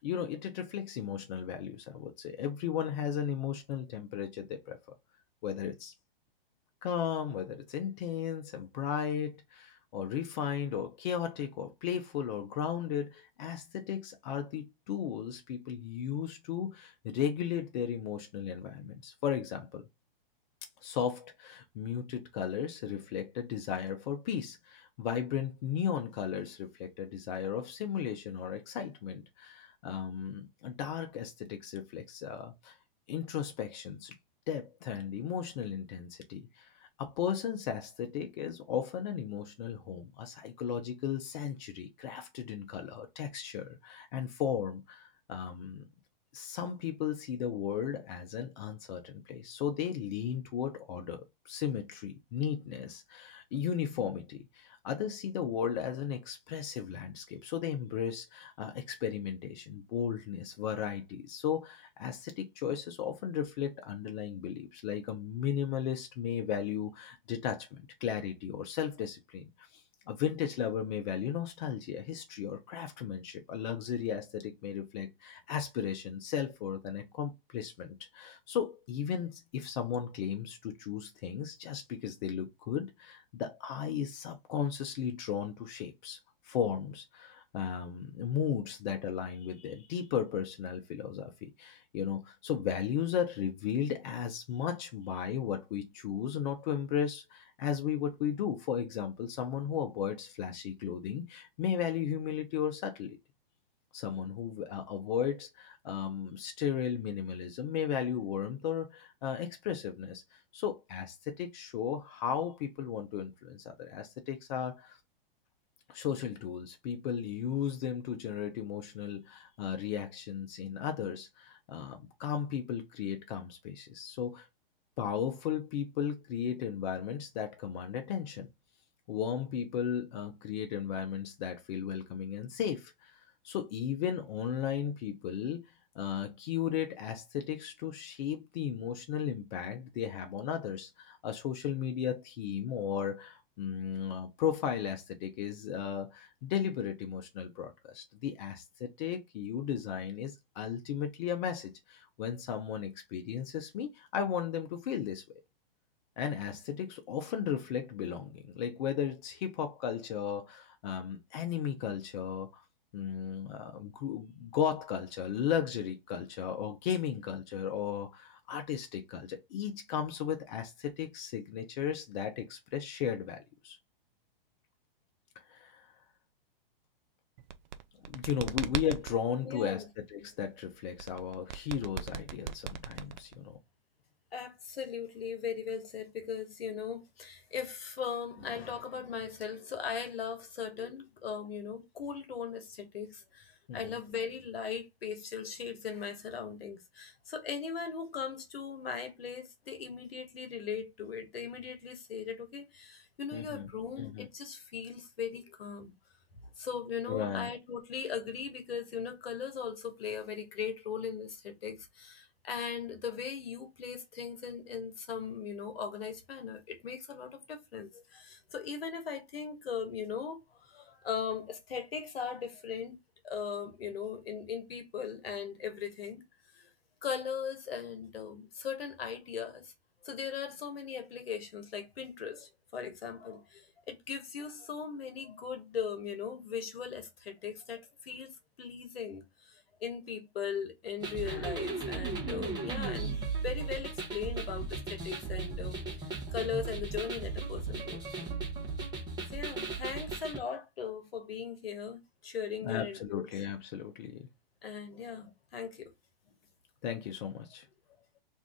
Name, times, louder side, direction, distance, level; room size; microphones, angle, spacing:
voice 1, 0.0-4.8 5.4-5.9 6.8-19.8 20.8-32.7 33.1-34.1 34.5-45.9 46.3-69.8 70.1-86.2 86.5-103.2 103.9-115.0 115.9-124.5 125.0-128.5 129.1-133.2 133.4-135.6 135.9-155.2 156.2-162.6 162.9-173.8 175.5-175.9 178.1-179.8 180.1-183.6 190.8-190.9 193.7-194.0 203.3-203.7 204.0-204.3 207.1-207.5 252.6-254.3 256.8-257.6, left 9 dB, 50° left, 0.7 m, -35 dB
sound 1, 177.4-179.2 181.0-183.6, right 9 dB, 50° right, 0.4 m, -38 dB
voice 2, 179.4-179.9 184.3-206.0 206.6-223.0 223.2-226.2 226.5-226.7 227.0-229.7 230.0-238.3 238.6-245.8 246.3-248.3 249.3-253.3 254.6-255.9, left 7 dB, 80° left, 1.0 m, -39 dB
sound 2, 241.0-250.4, right 3 dB, 15° right, 0.8 m, -36 dB
2.7 x 2.4 x 3.4 m
hypercardioid pair, 125°, 29 cm